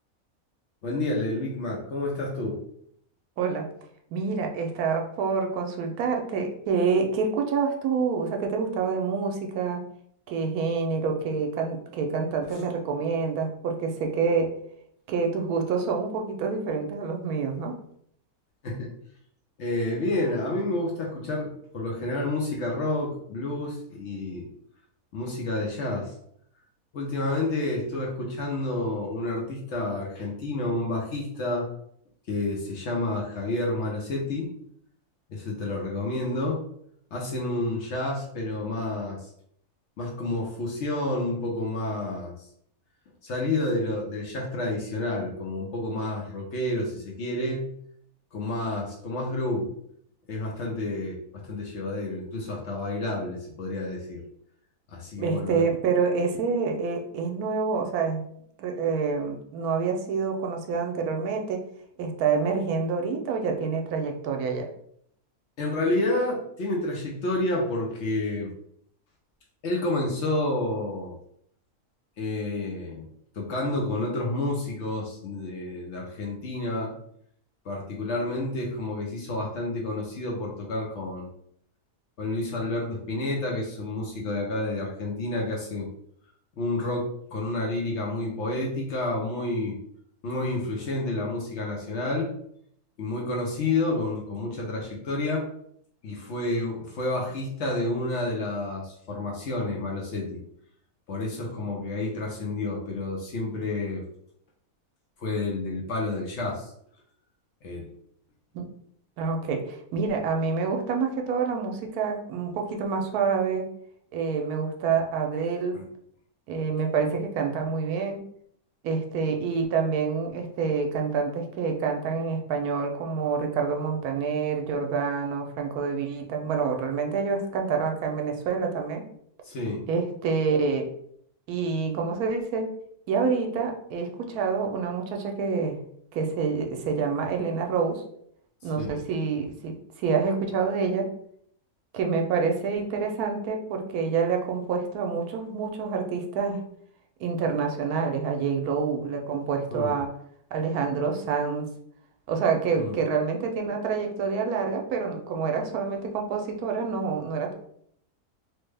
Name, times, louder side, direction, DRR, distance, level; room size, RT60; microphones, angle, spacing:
voice 1, 0.8-2.6 12.4-12.6 18.6-18.9 19.6-24.5 25.1-26.1 26.9-31.7 32.3-34.5 35.3-36.6 37.1-39.3 40.0-42.3 43.2-47.7 48.3-49.7 50.3-54.2 54.9-55.6 65.6-68.5 69.6-71.1 72.2-73.1 73.3-76.9 77.6-81.3 82.2-85.9 86.6-89.8 90.2-92.3 93.0-95.5 96.0-100.4 101.1-104.0 105.2-106.7 107.6-107.9 129.4-129.9 138.7-138.9 149.7-150.0 152.8-153.0, left 2 dB, 60° left, -1 dB, 0.9 m, -29 dB
voice 2, 4.1-9.8 10.3-14.5 15.1-17.7 55.2-58.2 58.6-61.6 62.0-64.7 108.5-108.7 109.2-113.6 114.1-115.8 116.5-118.2 118.8-129.0 129.9-130.9 131.5-132.7 133.1-135.8 136.1-138.0 138.6-141.1 141.9-146.6 147.2-150.1 150.5-151.7 152.3-157.5, right 5 dB, 85° right, 3 dB, 1.1 m, -27 dB
3.2 x 2.1 x 3.2 m, 0.68 s
omnidirectional pair, 1.6 m